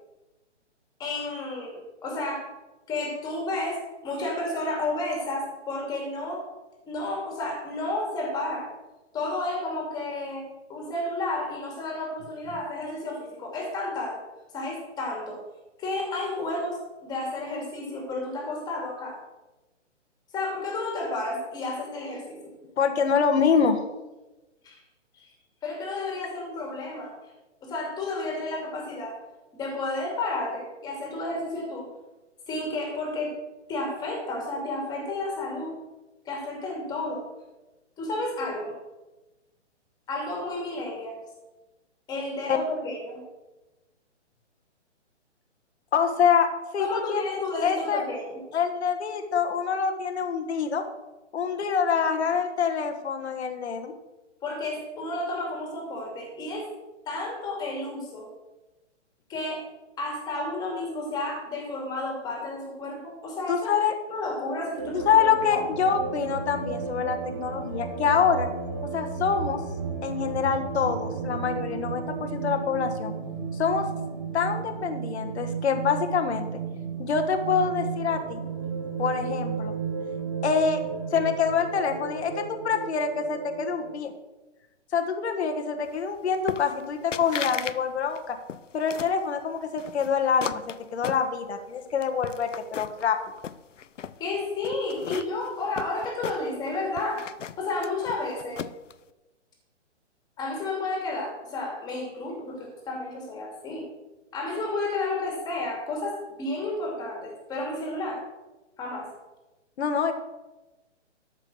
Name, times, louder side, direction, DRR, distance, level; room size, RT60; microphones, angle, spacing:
voice 1, 1.0-2.5 2.9-6.4 6.9-8.7 9.1-14.2 14.5-15.4 15.8-19.2 20.3-22.4 24.6-24.8 25.1-25.3 25.6-27.1 27.6-29.2 29.5-31.9 32.5-33.3 33.7-35.7 36.2-37.2 38.0-38.7 40.1-41.2 42.1-43.2 46.8-48.4 54.4-56.7 57.1-58.3 59.3-59.6 60.0-63.8 64.1-65.7 94.2-97.2 97.6-98.6 100.4-103.9 104.3-108.2 108.8-109.1, left 2 dB, 10° left, 0 dB, 2.5 m, -31 dB
voice 2, 22.8-23.8 42.5-42.6 45.9-46.5 46.7-48.0 48.5-50.8 51.3-53.9 63.5-63.9 65.0-68.5 68.9-69.6 70.0-73.1 73.6-73.9 74.3-76.5 77.0-78.5 79.0-79.7 80.4-80.8 81.1-84.1 84.9-88.4 88.7-93.2 109.8-110.1, left 6 dB, 65° left, 5 dB, 1.5 m, -25 dB
sound 1, 64.8-84.0, right 5 dB, 15° right, 0.4 m, -33 dB
sound 2, 86.5-86.9 87.1-87.8 88.1-89.2 89.8-91.7 92.0-93.1 93.4-94.2 94.6-96.7 97.0-98.9, left 8 dB, 90° left, 0.7 m, -36 dB
13.0 x 5.8 x 6.3 m, 1.1 s
hypercardioid pair, 160°, 36 cm